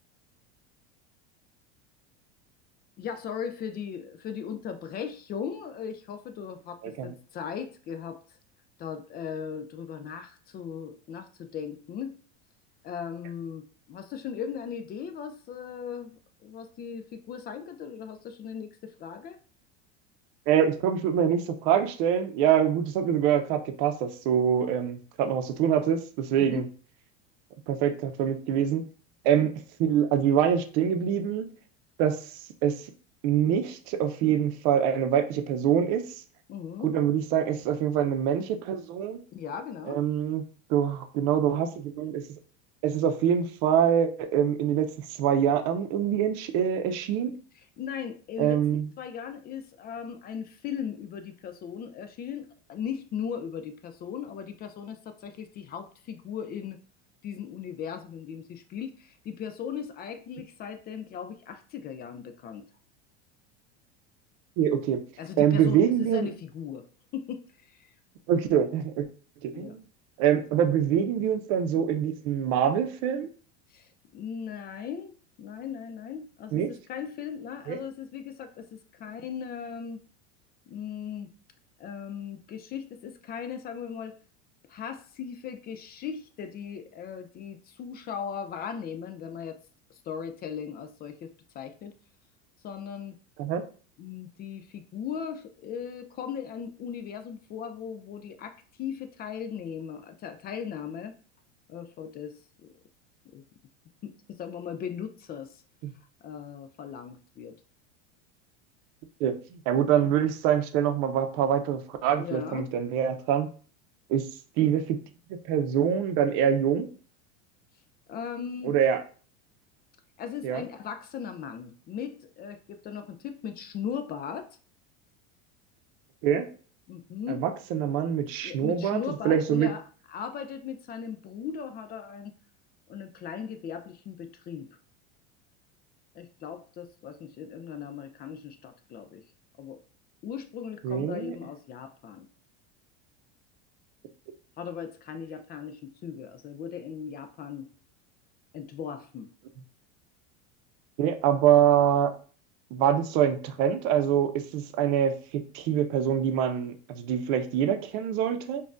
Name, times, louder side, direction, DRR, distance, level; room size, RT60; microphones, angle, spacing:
voice 1, 3.0-8.2 8.8-12.2 12.8-16.1 16.4-19.4 26.4-26.6 36.5-37.0 39.3-40.0 47.8-48.6 49.0-56.8 57.2-62.6 65.2-66.8 67.1-67.4 67.8-67.9 68.3-68.5 69.5-69.8 73.7-75.1 75.4-76.6 76.9-80.0 80.7-81.3 81.8-84.2 84.7-89.6 90.1-91.9 92.6-93.2 94.0-101.1 101.7-102.4 103.3-103.4 104.0-105.6 106.2-107.6 112.2-112.7 118.1-118.8 120.2-124.5 126.9-127.5 128.4-129.8 130.1-132.3 132.9-134.7 136.1-139.2 139.6-139.8 140.2-142.3 144.6-147.7 148.5-149.3, left 7 dB, 30° left, 9 dB, 0.3 m, -38 dB
voice 2, 6.8-7.1 20.5-26.6 27.7-28.8 29.2-29.5 29.8-31.5 32.0-32.2 32.6-32.8 33.2-36.1 36.8-39.2 39.9-40.4 40.7-42.2 42.8-44.9 45.2-47.3 48.4-48.9 64.6-65.0 65.4-66.3 68.3-69.1 69.4-69.8 70.2-73.3 76.5-76.7 77.7-77.8 93.4-93.6 105.8-105.9 109.2-113.5 114.1-114.3 114.6-115.0 115.5-116.9 118.6-119.0 120.4-120.6 126.2-126.5 127.3-129.7 140.8-141.4 151.0-152.1 152.7-158.6, right 9 dB, 55° right, 8 dB, 0.7 m, -25 dB
5.1 x 2.4 x 2.5 m, 0.41 s
supercardioid pair, 110°, 35 cm